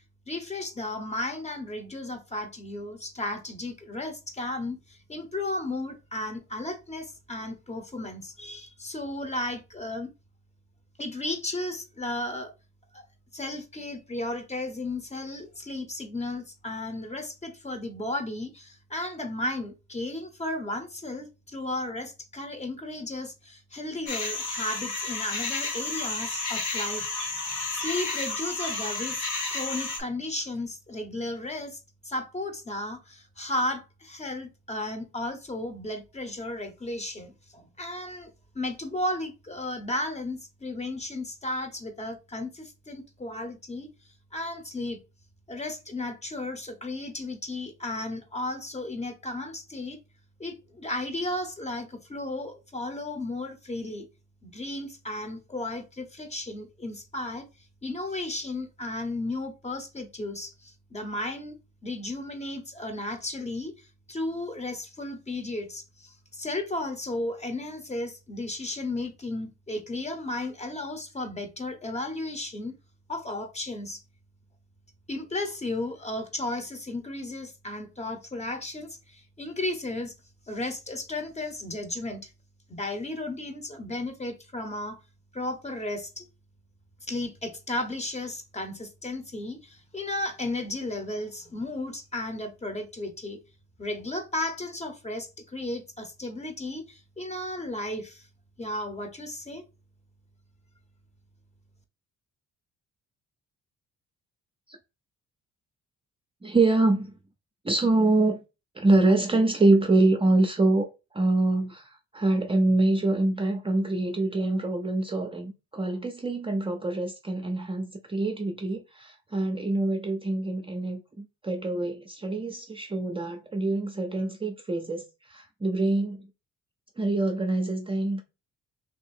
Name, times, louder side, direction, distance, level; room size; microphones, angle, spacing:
voice 1, 0.3-10.1 11.0-12.5 12.9-13.1 13.3-27.0 27.7-29.2 29.5-38.3 38.5-43.9 44.3-45.0 45.5-50.0 50.4-54.1 54.4-57.5 57.8-61.6 61.8-72.8 73.1-74.0 75.1-80.1 80.5-82.3 82.7-85.0 85.3-86.3 87.1-93.4 93.8-98.3 98.6-99.6, left 1 dB, 20° left, 1.0 m, -34 dB
sound 1, 24.1-30.0, left 3 dB, 80° left, 1.4 m, -31 dB
voice 2, 106.4-107.1 107.6-108.4 108.8-110.9 111.1-126.3 127.0-128.2, right 2 dB, 20° right, 0.6 m, -25 dB
2.9 x 2.8 x 4.3 m
cardioid pair, 90°, 30 cm